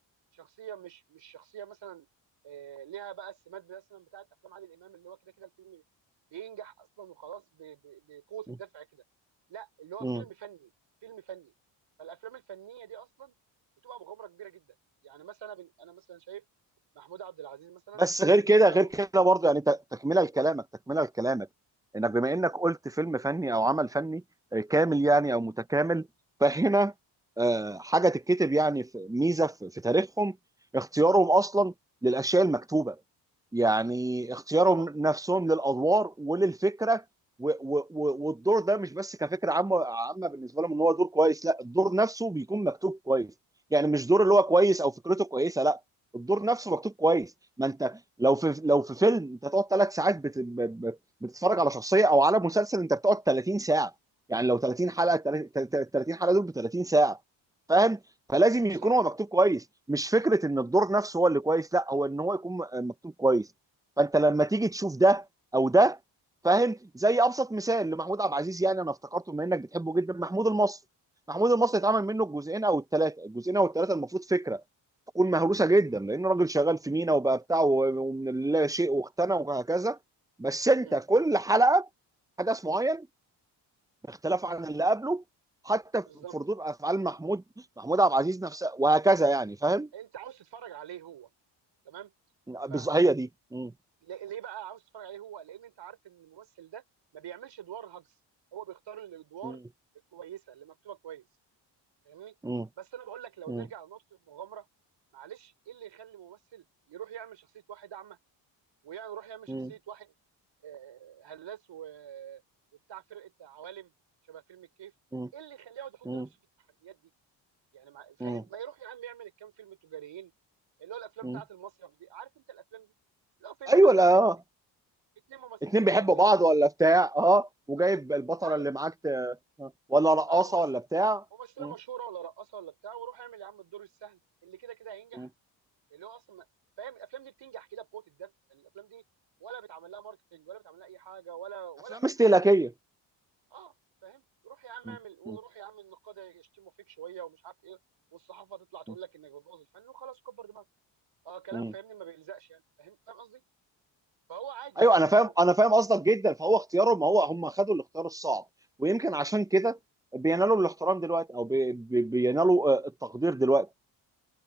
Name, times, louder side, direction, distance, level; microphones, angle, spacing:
voice 1, 0.3-2.1 2.4-5.8 6.3-9.0 9.5-10.7 11.0-11.5 12.0-13.3 13.8-14.7 15.0-16.4 16.9-18.0 18.4-18.9 34.5-34.9 58.8-59.0 71.8-71.9 80.8-81.0 86.1-86.4 89.9-91.3 91.8-92.1 92.7-93.1 94.0-96.8 97.1-98.1 98.5-99.6 100.1-101.3 102.0-102.3 102.8-104.7 105.1-108.2 108.8-110.1 110.6-112.4 112.9-113.9 114.3-114.9 115.3-116.4 116.8-117.1 117.7-120.3 120.8-122.9 123.4-124.1 125.3-126.2 127.8-128.0 128.4-128.7 130.3-130.6 131.3-135.3 135.9-136.5 136.8-139.0 139.4-142.3 143.5-143.7 144.0-147.8 148.1-150.6 151.2-153.4 154.3-155.3, right 10 dB, 65° right, 4.8 m, -45 dB
voice 2, 18.0-21.5 21.9-24.2 24.5-26.1 26.4-26.9 27.4-30.3 30.7-31.7 32.0-33.0 33.5-37.0 37.4-43.3 43.7-45.8 46.1-47.3 47.6-53.9 54.3-57.2 57.7-58.0 58.3-63.5 64.0-65.2 65.5-66.0 66.4-70.8 71.3-74.6 75.1-80.0 80.4-81.9 82.4-83.1 84.1-85.2 85.7-86.1 86.3-87.4 87.8-89.9 92.5-93.7 99.4-99.5 102.4-102.7 103.5-103.6 109.5-109.7 115.1-115.3 116.1-116.3 118.2-118.4 121.2-121.4 123.7-124.3 125.7-131.2 131.6-131.7 135.2-135.3 142.0-142.7 145.3-145.4 151.5-151.7 154.8-158.4 158.8-159.8 160.1-163.7, right 2 dB, 10° right, 0.6 m, -25 dB
cardioid pair, 75°, 47 cm